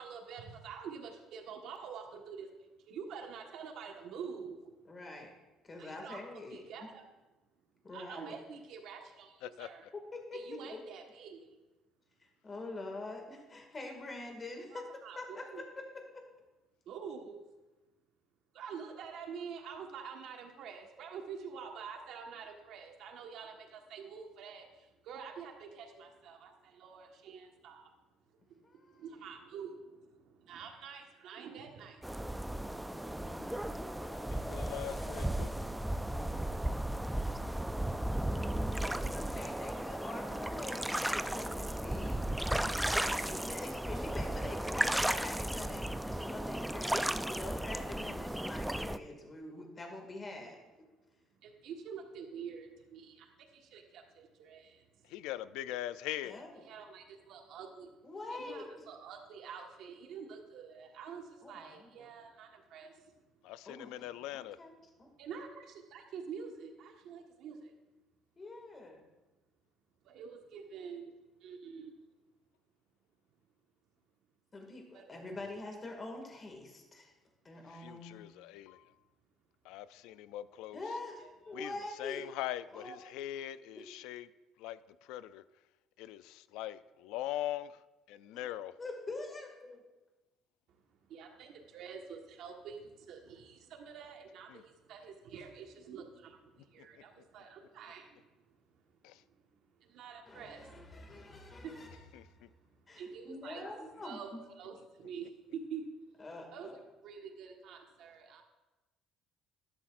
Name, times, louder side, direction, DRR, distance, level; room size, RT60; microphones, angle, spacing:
voice 1, 0.0-2.5 2.8-4.7 5.8-6.2 6.5-7.0 7.9-9.9 10.3-11.5 14.7-15.6 16.9-17.4 18.5-27.9 28.5-33.4 51.4-55.3 56.6-58.0 58.3-63.2 65.2-67.7 70.0-71.1 71.4-71.9 74.9-75.2 81.2-81.3 91.0-98.8 99.2-99.4 99.8-101.2 101.5-101.9 102.3-103.6 104.0-104.3 104.6-105.8 106.5-106.7 107.0-108.4, right 6 dB, 65° right, 2 dB, 1.4 m, -47 dB
voice 2, 4.9-5.3 5.6-6.6 7.8-8.3 10.1-10.4 10.7-10.8 12.2-14.8 15.2-15.4 15.8-15.9 16.1-16.2 28.6-29.0 32.8-34.1 38.6-42.3 43.1-50.6 56.2-56.6 58.0-58.8 61.4-62.1 63.6-65.1 68.4-69.0 74.5-77.1 77.4-78.2 80.7-82.2 82.7-83.3 88.3-88.4 88.8-89.8 100.3-101.9 102.2-102.4 102.9-104.4 106.2-106.8, left 2 dB, 25° left, 2 dB, 2.2 m, -45 dB
sound 1, 32.0-49.0, right 1 dB, 5° right, 0.3 m, -35 dB
voice 3, 34.3-35.5 55.1-56.4 63.4-64.6 77.8-78.8 79.7-80.8 81.5-81.7 82.0-82.8 83.1-84.3 84.6-84.8 85.1-85.4 86.0-87.7 88.1-88.7 99.0-99.1, left 13 dB, 85° left, 15 dB, 0.4 m, -41 dB
13.0 x 11.5 x 2.5 m, 1.1 s
cardioid pair, 130°, 0 cm